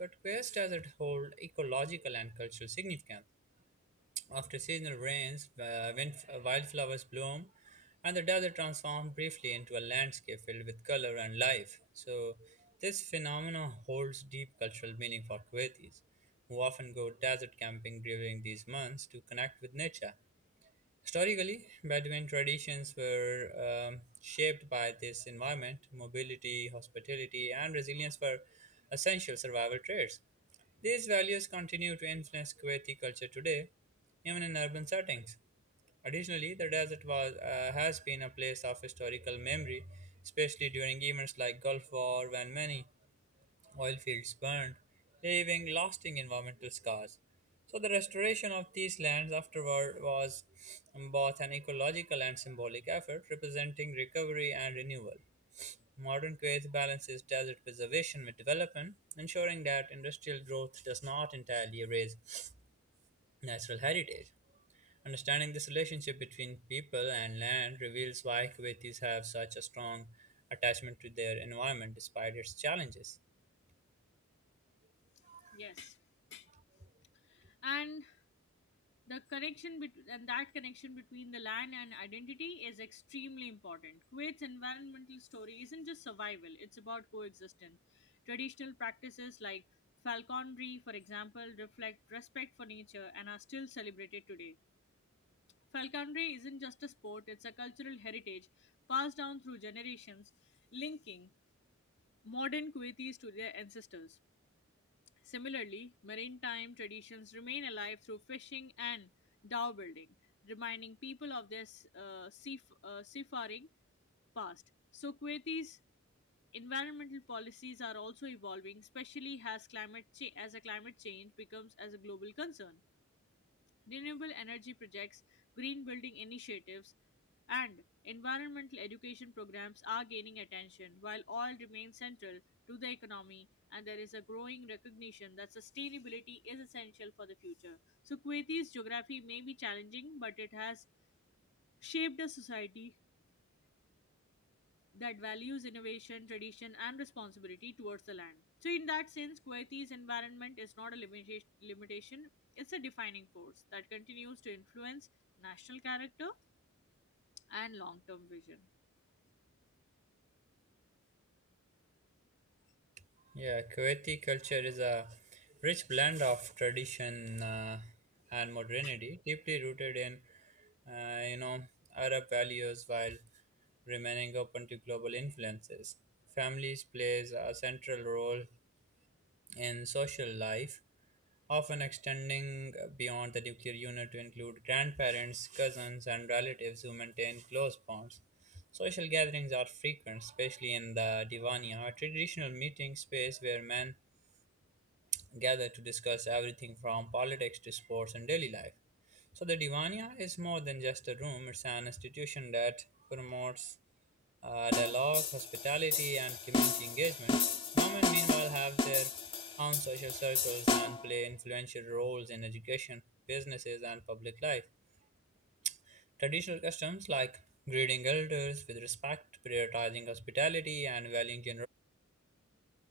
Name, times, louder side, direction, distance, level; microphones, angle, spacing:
voice 1, 0.0-3.2 4.3-15.9 16.5-20.1 21.0-30.2 30.8-33.7 34.2-35.3 36.0-40.1 40.4-42.9 43.7-44.8 45.2-47.2 47.7-55.2 55.6-62.5 63.4-64.3 65.0-73.2 75.3-75.6 163.3-167.9 168.3-170.2 170.9-173.2 173.9-175.9 176.4-178.5 179.5-180.8 181.5-188.2 188.7-194.0 195.1-198.7 199.4-203.7 204.4-207.4 207.7-209.1 209.6-213.0 213.3-214.7 215.6-217.4 217.7-221.7, right 3 dB, 35° right, 4.4 m, -37 dB
voice 2, 75.5-76.0 76.3-76.5 77.3-78.2 79.1-87.8 88.3-89.6 90.0-94.6 95.7-100.3 100.7-101.3 102.2-104.2 105.3-109.1 109.4-110.1 110.4-113.7 114.4-114.6 114.9-115.8 116.5-122.8 123.9-125.2 125.6-126.9 127.5-132.4 132.7-137.8 138.1-140.8 141.8-142.9 144.9-152.3 152.6-155.1 155.4-156.4 157.5-158.7 168.8-168.9, left 4 dB, 55° left, 1.9 m, -43 dB
sound 1, 204.7-211.1, left 4 dB, 25° left, 2.0 m, -33 dB
head